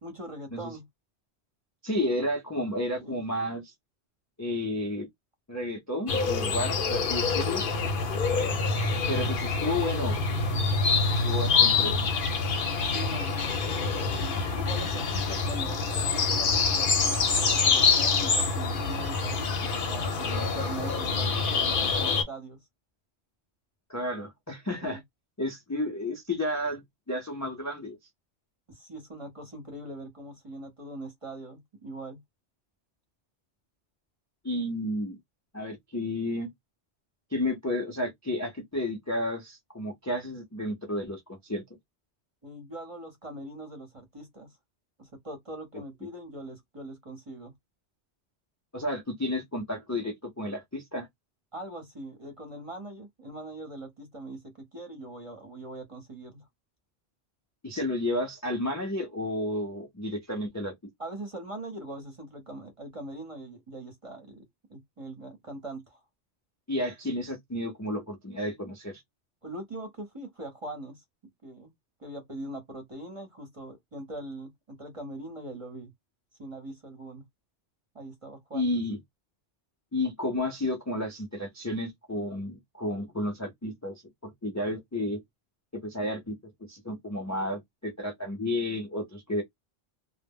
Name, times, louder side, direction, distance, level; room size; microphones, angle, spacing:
voice 1, 0.0-0.8 3.0-3.2 12.8-22.6 24.8-25.0 28.7-32.2 42.4-44.5 45.0-47.5 51.5-56.5 61.0-64.4 64.7-66.0 69.4-71.0 71.4-71.7 72.0-75.9 76.4-77.2 77.9-78.7, right 1 dB, 35° right, 0.6 m, -42 dB
voice 2, 1.8-3.7 4.4-5.1 5.5-7.6 9.1-10.2 11.2-12.1 23.9-25.0 25.4-28.0 34.4-35.2 35.5-36.5 37.3-41.6 48.7-51.1 57.6-60.7 66.7-69.0 78.5-79.0 79.9-85.2 85.7-86.4 86.7-89.4, left 1 dB, 25° left, 0.4 m, -32 dB
sound 1, 6.1-22.2, left 4 dB, 55° left, 0.8 m, -26 dB
2.1 x 2.0 x 3.4 m
omnidirectional pair, 1.2 m